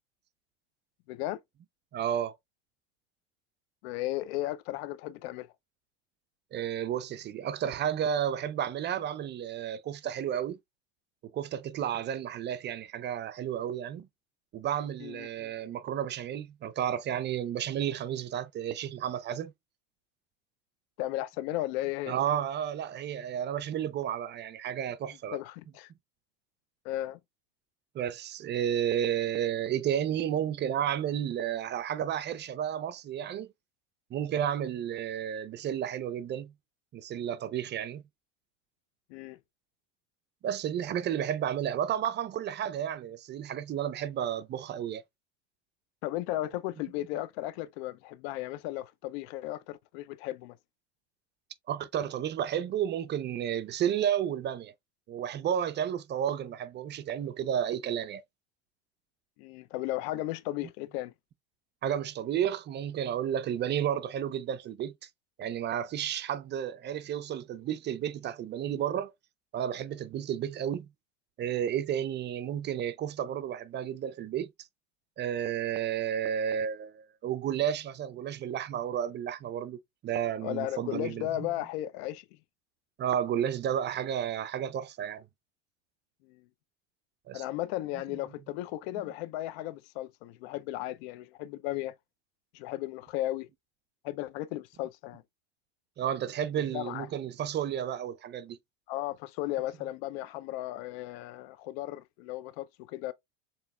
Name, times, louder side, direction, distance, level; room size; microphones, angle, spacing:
voice 1, 1.1-1.4 3.8-5.5 15.0-15.3 21.0-22.2 25.3-25.9 26.8-27.2 39.1-39.4 46.0-50.6 59.4-61.1 80.4-82.2 86.2-86.4 87.3-91.9 92.5-93.5 94.0-95.2 96.7-97.1 98.9-103.1, left 15 dB, 65° left, 0.6 m, -35 dB
voice 2, 1.9-2.4 6.5-10.6 11.3-14.1 14.5-19.5 22.1-25.4 27.9-33.5 34.1-36.5 36.9-38.0 40.4-45.0 51.7-54.7 55.1-58.2 61.8-64.9 65.4-69.1 69.5-70.9 71.4-74.5 75.2-81.5 83.0-85.2 87.3-87.4 96.0-98.6, right 9 dB, 30° right, 0.5 m, -32 dB
6.9 x 3.0 x 2.3 m
hypercardioid pair, 90°, 34 cm